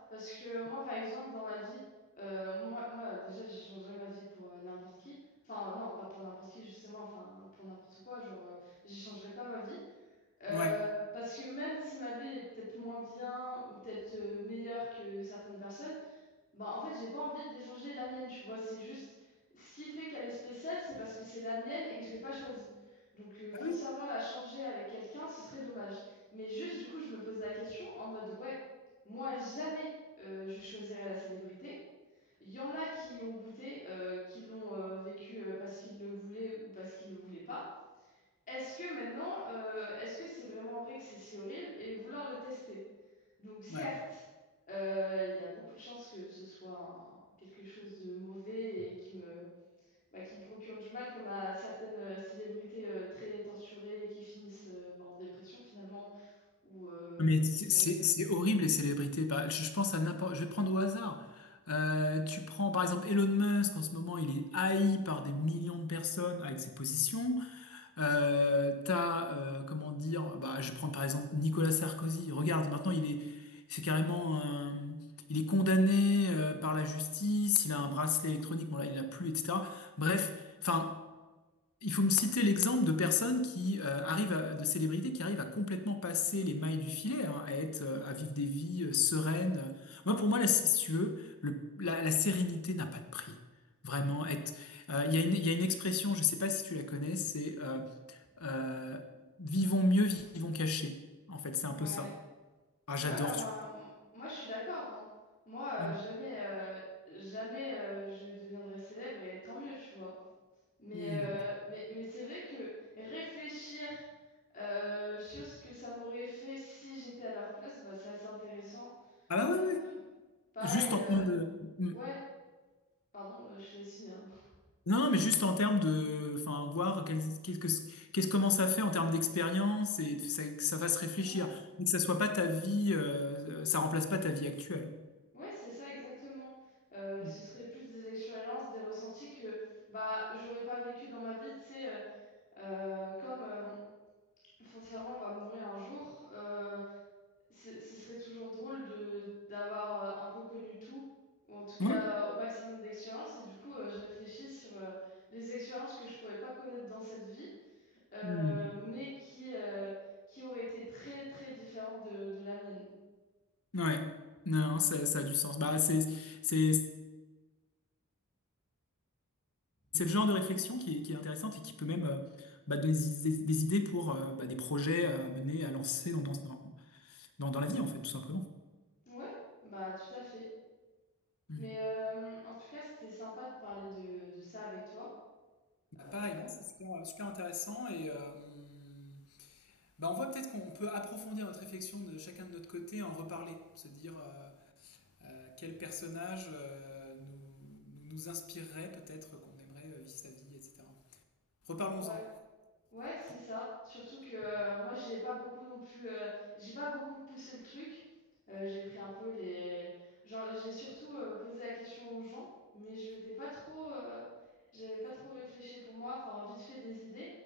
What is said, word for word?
Parce que moi, par exemple, dans ma vie, heu, moi moi déjà j'échangerais ma vie pour, heu, n'importe qui. Enfin non, pas pour n'importe qui justement, enfin pour n'importe quoi, genre, heu, j'échangerais pas ma vie. Ouais. Heu, parce que même si ma vie est peut-être moins bien ou peut-être, heu, meilleure que certaines personnes, bah, en fait, j'ai pas envie d'échanger la mienne, tu vois? C'est juste ce qui fait qu'elle est spéciale, c'est parce que c'est la mienne et que je l'ai pas choisie. Donc heu, Ah oui. forcer moi à changer avec quelqu'un, ce serait dommage. Mais juste, du coup, je me pose la question en mode: «Ouais, moi jamais, heu, je choisirais la célébrité». Il y en a qui y ont goûté, heu, qui l'ont, heu, vécu, heu, parce qu'ils le voulaient ou parce qu'ils le voulaient pas. Est-ce que maintenant, heu, est-ce que c'est vraiment vrai que c'est si horrible et vouloir le tester? Donc Ouais. certes, heu, il y a beaucoup de chances que ce soit un quelque chose de mauvais et qui me bah, qui me procure du mal comme à certaines, heu, célébrités, heu, très torturées et qui finissent, heu, bah, en dépression finalement ou, heu, Mais c'est même c'est c'est horrible les célébrités. Bah, je je pense à n'importe je vais prendre au hasard. Heu, tu prends par exemple Elon Musk, en ce moment, il est haï par des millions de personnes avec ses positions. Euh, t'as, euh, comment dire, bah, je prends par exemple Nicolas Sarkozy. Regarde, maintenant il est, c'est carrément, un- il est condamné euh, par la justice. Il a un bracelet électronique, bon là il l'a plus, et cetera. Bref, enfin, il faut me citer l'exemple de personnes qui euh, arrivent, à- de célébrités qui arrivent à complètement passer les mailles du filet, hein, à être, euh, à vivre des vies euh, sereines. Moi, pour moi, là, si tu veux, le- la, la sérénité n'a pas de prix. Vraiment, être. euh, Il y a une, il y a une expression, je ne sais pas si tu la connais, c'est euh, euh, vivons mieux, vivons cachés. En fait, c'est un peu ouais. ça. Ah, Ouais, j'adore, tu vois. ben, m moi je suis d'accord, hein. Moi, heu, jamais, heu, jamais, heu, je deviendrai célèbre et tant mieux, tu vois? Mais, Hmm. heu, mais mais c'est vrai que réfléchir, heu, sur ce que ça m'aurait fait si j'étais à leur place, bah, c'est assez intéressant. Ah bah oui, oui. Heu, Juste Pareil, en termes heu de. Hmm. ouais, pardon, heu, je te laisse finir. Non, mais juste en termes de, enfin, voir qu'est-ce que, qu'est-ce comment ça fait en termes d'expérience et ça, que ça va se réfléchir, Ouais. et que ça soit pas ta vie, euh, ça remplace pas ta vie actuelle. Ouais, c'est ça exactement. Heu, ce serait plus des expériences, des ressentis que, bah, j'aurais pas vécu dans ma vie, tu sais, heu heu, comme, hem, foncièrement on va mourir un jour, heu, ce ce serait toujours drôle de d'avoir, heu, un peu connu tout ou en tout Ouais. cas, heu, au maximum d'expériences et du coup, heu, je réfléchis sur, heu, les expériences que je pourrais pas connaître dans cette vie, heu, Hmm. mais qui, heu, qui auraient été très, très différentes de de la mienne. Ouais. Non, ça, ça a du sens. Bah, c'est, c'est, c'est le genre de réflexion qui est, qui est intéressante et qui peut même euh, bah, donner des, des idées pour euh, bah, des projets à mener, à lancer dans, dans, dans, dans la vie, en fait, tout simplement. Ouais, bah, tout à fait. Mais Hmm. euh, en tout cas, c'était sympa de parler de, de ça avec toi. Bah, pareillement, c'est super, super intéressant et euh, bah, on voit peut-être qu'on peut approfondir notre réflexion de chacun de notre côté, en reparler, se dire euh, euh, quel personnage euh, nous, nous inspirerait peut-être qu'on aimerait euh, vivre sa vie, et cetera. Ouais, Reparlons-en. ouais, c'est ça. Surtout que euh, moi, j'ai pas beaucoup non plus, euh, j'ai pas beaucoup poussé le truc. Euh, j'ai pris un peu les, genre, j'ai surtout euh, posé la question aux gens, mais je m'étais pas trop, euh, j'avais pas trop réfléchi pour moi. Enfin, vite fait des idées.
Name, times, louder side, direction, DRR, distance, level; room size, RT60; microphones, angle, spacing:
voice 1, 0.1-1.8 2.2-5.1 5.4-9.8 10.4-16.2 16.5-19.3 19.5-22.7 23.1-28.6 29.0-29.9 30.2-31.8 32.4-37.7 38.5-42.8 43.4-44.2 44.7-47.1 47.4-49.5 50.1-56.3 56.6-57.4 57.7-58.0 101.6-102.1 103.0-105.0 105.5-110.1 110.8-114.0 114.5-118.9 119.5-119.9 120.5-121.2 121.9-122.2 123.1-124.4 131.2-131.4 135.3-136.5 136.9-139.6 139.9-142.0 142.6-143.7 144.6-147.0 147.5-151.0 151.5-157.5 158.1-159.9 160.3-162.9 179.1-179.3 179.6-180.4 181.5-185.1 186.0-186.5 202.0-202.2 202.9-208.0 208.5-209.9 210.2-212.5 212.7-214.3 214.7-217.3, left 1 dB, 35° left, -7 dB, 4.4 m, -42 dB
voice 2, 57.2-81.0 81.8-93.4 93.8-99.0 99.4-101.0 101.3-102.1 102.9-103.4 105.8-105.9 110.9-111.3 119.3-119.9 120.6-122.0 124.9-134.9 137.2-137.3 151.8-152.0 158.2-158.6 163.7-164.1 164.4-166.8 169.9-176.7 177.4-178.5 181.5-181.7 186.0-186.5 186.8-189.2 190.0-194.5 195.2-200.9 201.7-202.2, left 3 dB, 85° left, 7 dB, 1.5 m, -33 dB
16.5 x 11.0 x 5.5 m, 1.2 s
head